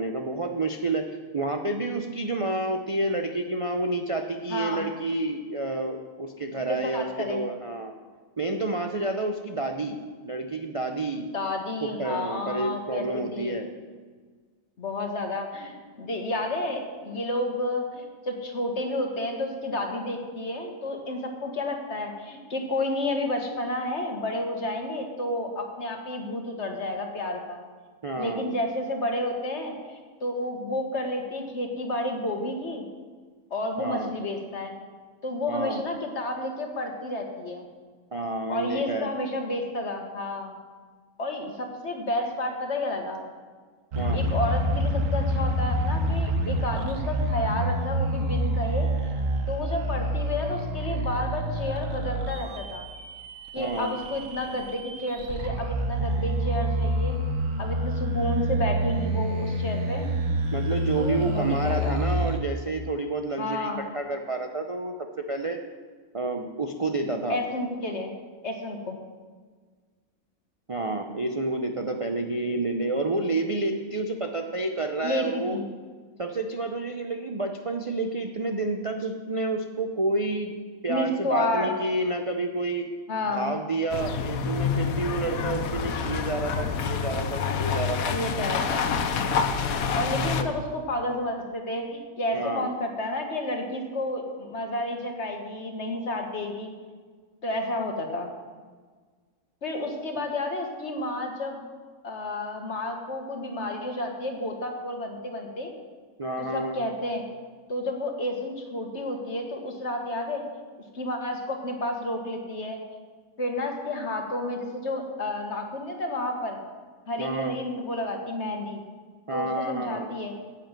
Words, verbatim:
का बहुत मुश्किल है। वहां पे भी उसकी जो माँ होती है, लड़के की माँ, वो नहीं चाहती कि हाँ। ये लड़की आ, उसके घर आए या उसके तो हाँ मेन तो माँ से ज्यादा उसकी दादी, लड़के की दादी दादी को हाँ, प्रॉब्लम होती है बहुत ज्यादा। याद है ये लोग जब छोटे भी होते हैं तो उसकी दादी देखती है तो इन सबको क्या लगता है कि कोई नहीं अभी बचपना है, बड़े हो जाएंगे तो अपने आप ही भूत उतर जाएगा प्यार का। लेकिन हाँ जैसे जैसे बड़े होते हैं तो वो कर लेती है खेती बाड़ी गोभी की और वो हाँ मछली बेचता है। तो वो हमेशा ना हाँ किताब लेके पढ़ती रहती है हाँ और मैंने ये देखा इसको है। हमेशा बेचता था। हाँ और सबसे बेस्ट पार्ट पता है क्या लगा? एक हाँ औरत के लिए सबसे अच्छा होता है ना कि एक आदमी उसका ख्याल रख रहा है, वो भी बिन कहे। तो वो जब पढ़ती हुई है तो उसके लिए बार बार चेयर बदलता रहता था कि अब हाँ इसको इतना गद्दे की चेयर चाहिए, अब इतना गद्दे की चेयर चाहिए, अब इतने सुकून से बैठेगी वो उस चेयर पे। मतलब जो भी वो तो कमा हमेशा रहा था ना और जैसे ही थोड़ी बहुत लग्जरी हाँ इकट्ठा कर पा रहा था तो वो सबसे पहले अ, उसको देता था। एसेंस के लिए, एसेंस को। हाँ एस उनको देता था पहले कि ये ले ले, और वो ले भी लेती थी, उसे पता था ये कर रहा है। और लेती वो थी। सबसे अच्छी बात मुझे ये लगी, बचपन से लेके इतने दिन तक उसने उसको कोई प्यार से बात नहीं निस्वार्थ। की, ना कभी कोई हाँ भाव दिया, लेकिन फिर भी वो लड़का उसके लिए किए जा रहा था, किए जा रहा था, किए जा रहा था। ये जा रहा था। और लेकिन सब उसको पागल समझते थे कि ऐसे कौन हाँ करता है ना कि लड़की इसको मजा नहीं चखाएगी, नहीं साथ देगी। तो ऐसा होता था। फिर उसके बाद याद है उसकी माँ जब आ, माँ को कोई बीमारी हो जाती है गोताखोर बनते बनते, हाँ तो हाँ सब हाँ कहते हैं। तो जब वो एसन छोटी होती है तो उस रात याद है इसकी माँ इसको अपने पास रोक लेती है। फिर ना इसके हाथों में जैसे जो अ, नाखून नहीं होते वहां पर हरी हाँ हाँ हरी वो लगाती मेहंदी। तो हाँ उसको हाँ हाँ समझाती है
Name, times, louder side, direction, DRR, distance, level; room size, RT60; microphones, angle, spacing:
voice 1, 0.0-7.9 8.4-11.3 11.8-13.7 28.0-28.5 33.8-34.1 35.5-35.8 38.1-39.1 44.0-44.2 53.6-53.9 60.5-65.6 66.1-67.4 70.7-75.6 76.2-82.9 83.3-88.1 90.3-90.5 92.3-92.7 106.2-106.9 117.2-117.6 119.3-120.1, right 2 dB, 35° right, 4 dB, 0.5 m, -29 dB
voice 2, 4.5-4.8 6.7-7.4 11.3-13.5 14.8-27.6 28.2-32.9 33.5-34.7 35.2-37.7 38.5-40.6 41.2-43.2 44.1-48.9 49.5-52.9 53.5-57.2 57.6-60.1 61.0-62.0 63.4-63.8 67.3-68.1 68.4-69.0 75.0-75.6 80.9-81.7 83.1-83.5 88.1-88.8 89.9-96.7 97.4-98.3 99.6-101.6 102.0-105.7 106.4-107.2 107.7-110.4 110.9-112.8 113.4-116.6 117.1-118.8 119.3-120.3, left 1 dB, 55° left, 3 dB, 1.8 m, -31 dB
sound 1, 43.9-62.4, right 1 dB, 70° right, 1.4 m, -28 dB
sound 2, 83.9-90.4, left 6 dB, 85° left, 1.3 m, -27 dB
10.5 x 8.6 x 7.4 m, 1.5 s
omnidirectional pair, 1.4 m